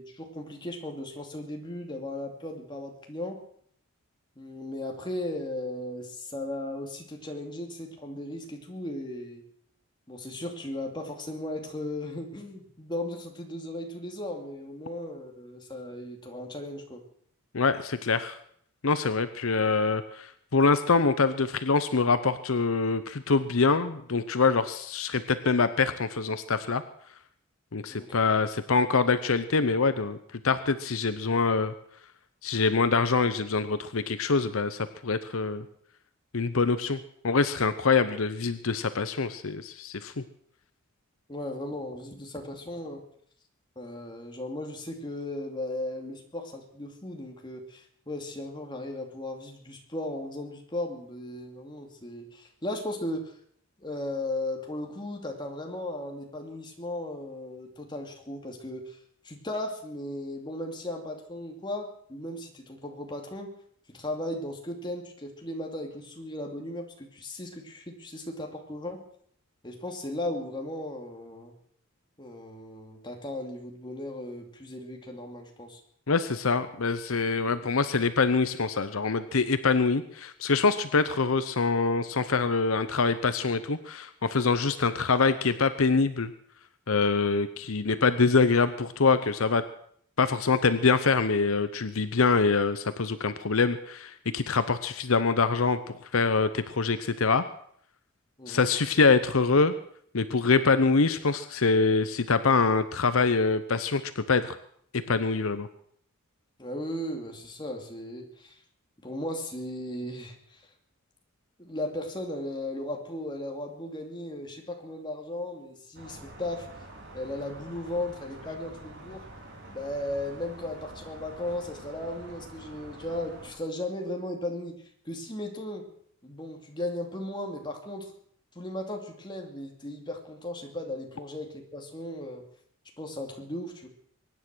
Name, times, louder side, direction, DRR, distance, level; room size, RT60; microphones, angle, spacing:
voice 1, 0.0-3.4 4.4-9.4 10.1-17.0 27.9-28.2 41.3-43.0 43.8-53.3 53.8-59.0 59.2-63.5 63.9-69.0 69.6-71.5 72.2-75.8 98.4-98.7 106.6-108.6 109.0-110.7 111.6-116.7 117.1-119.2 119.7-124.8 125.0-125.9 126.2-128.1 128.5-132.4 133.0-133.9, left 1 dB, 20° left, 2 dB, 2.6 m, -36 dB
voice 2, 17.5-18.4 18.8-26.8 27.7-31.7 32.4-35.7 36.3-40.2 76.1-86.3 86.9-89.6 90.2-95.8 96.1-97.4 98.5-99.7 100.1-104.6 104.9-105.7, left 4 dB, 75° left, 12 dB, 0.8 m, -25 dB
sound 1, 115.9-123.5, right 1 dB, 55° right, 4.6 m, -47 dB
23.5 x 10.0 x 6.2 m, 0.64 s
head